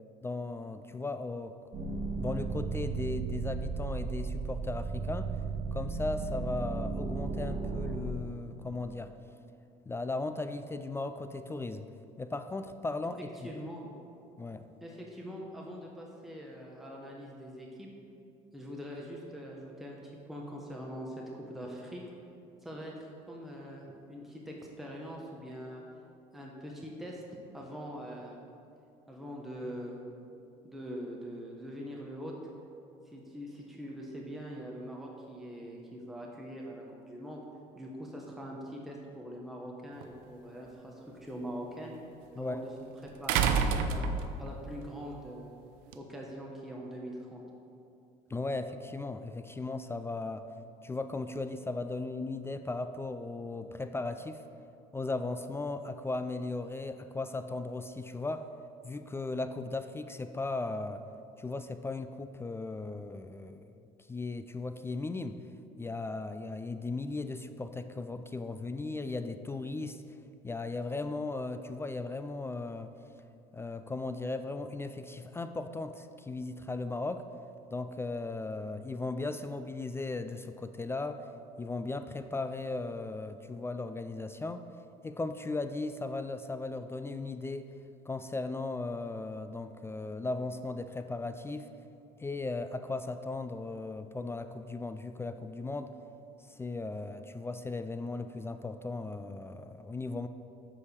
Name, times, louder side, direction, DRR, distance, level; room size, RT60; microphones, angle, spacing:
voice 1, 0.2-1.6 2.2-5.3 5.7-9.1 9.9-11.8 12.2-13.3 14.4-14.6 42.4-42.6 48.3-50.4 50.8-54.4 54.9-58.5 58.8-61.0 61.4-63.7 64.1-65.4 65.8-70.0 70.4-72.9 73.5-77.2 77.7-81.3 81.6-84.6 85.0-87.6 88.1-91.7 92.2-95.9 96.5-100.3, left 3 dB, 15° left, 9 dB, 0.3 m, -37 dB
sound 1, 1.7-8.0, right 4 dB, 45° right, 2.1 m, -35 dB
voice 2, 13.4-13.9 14.8-17.9 18.5-22.0 22.6-25.8 26.3-28.5 29.1-30.0 30.6-32.3 33.0-37.4 37.7-41.9 42.4-42.6 43.2-44.1 44.4-45.5 45.9-47.4, equal, ahead, -2 dB, 1.2 m, -43 dB
sound 2, 40.0-40.1 43.3-44.6 45.9-46.0, right 6 dB, 80° right, 0.6 m, -27 dB
8.3 x 5.0 x 6.5 m, 2.6 s
supercardioid pair, 90°, 16 cm